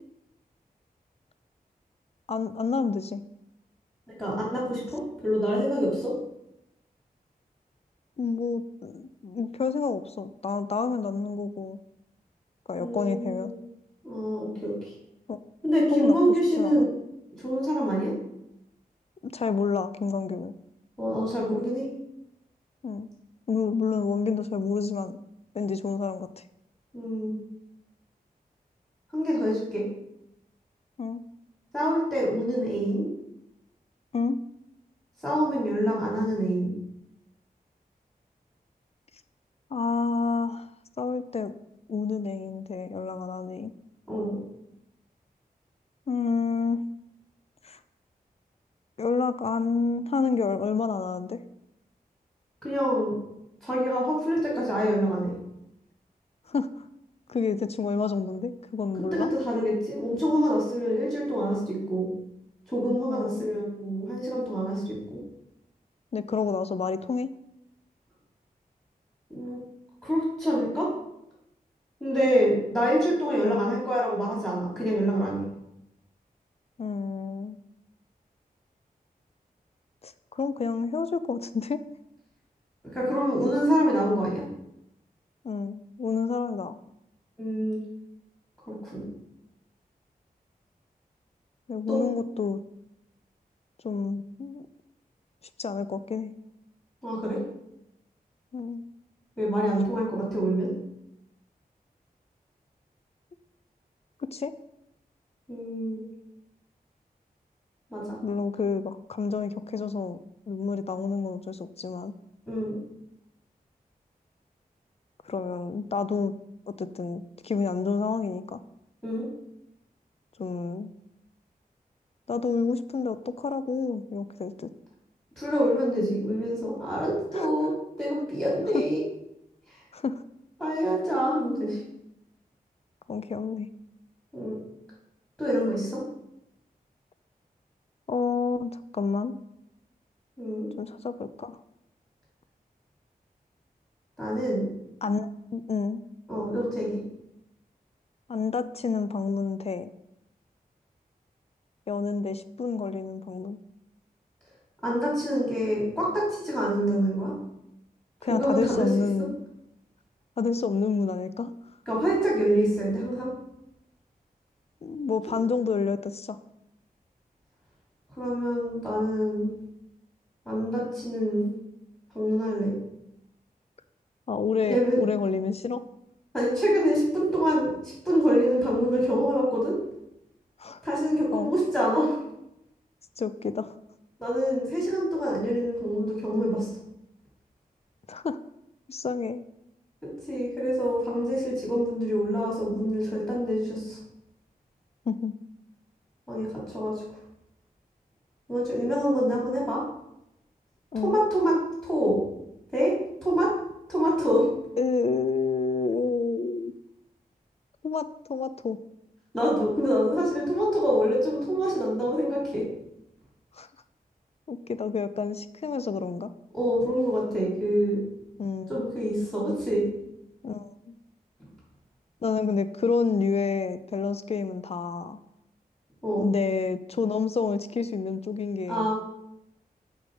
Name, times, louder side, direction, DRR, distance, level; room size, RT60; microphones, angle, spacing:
voice 1, 2.3-3.2 8.2-11.8 12.7-13.5 15.3-15.4 15.9-16.2 16.6-16.9 19.2-20.5 22.8-23.1 23.5-25.2 25.5-26.4 31.0-31.2 34.1-34.4 39.7-40.7 41.0-41.5 41.9-43.7 46.1-46.8 47.6-47.8 49.0-51.4 56.5-56.8 57.3-59.3 63.1-63.5 66.1-67.3 73.4-73.7 76.8-77.6 80.0-81.8 85.4-86.8 91.7-92.6 93.8-94.6 95.6-96.3 98.5-98.9 104.3-104.5 108.2-110.2 110.5-112.1 115.3-116.3 116.8-118.6 120.4-120.9 122.3-124.7 127.3-127.5 128.7-128.8 129.9-130.1 133.1-133.7 138.1-139.4 140.8-141.6 145.0-146.0 148.3-149.9 151.9-153.6 158.2-159.4 160.4-161.5 164.8-166.4 174.3-175.8 180.6-180.8 181.3-181.5 183.2-183.7 188.1-188.4 188.9-189.4 195.1-195.3 200.9-201.2 204.8-206.7 207.8-208.8 213.6-213.7 214.5-216.3 218.4-218.9 220.4-220.7 222.2-225.2 226.2-228.9, left 5 dB, 40° left, 13 dB, 0.4 m, -29 dB
voice 2, 4.2-6.1 12.8-13.5 14.0-14.7 15.6-16.9 17.3-18.1 21.0-21.9 26.9-27.4 29.1-29.8 31.7-33.1 35.2-36.7 44.1-44.4 52.6-53.1 53.6-55.3 59.1-62.1 62.7-65.2 69.3-69.6 70.0-70.9 72.0-75.4 82.8-84.4 87.4-87.8 88.9-89.0 91.9-92.0 97.0-97.4 99.4-100.7 105.5-106.0 107.9-108.2 112.5-112.8 119.0-119.3 125.4-129.0 130.6-131.8 134.3-134.5 135.4-136.0 140.4-140.7 144.2-144.6 146.3-147.0 154.8-157.3 158.3-158.9 161.9-163.3 168.2-169.5 170.5-171.5 172.1-172.7 174.6-175.0 176.3-177.8 178.0-179.8 180.8-182.1 184.2-186.7 190.0-194.0 196.3-196.9 198.5-199.8 201.0-201.5 201.8-202.2 202.7-202.9 203.2-203.5 203.9-204.5 209.3-212.6 216.5-218.0 218.7-219.8 226.0-226.2 228.7-228.9, equal, 10° left, -6 dB, 2.9 m, -26 dB
6.4 x 5.1 x 4.9 m, 0.82 s
wide cardioid pair, 95°, 16 cm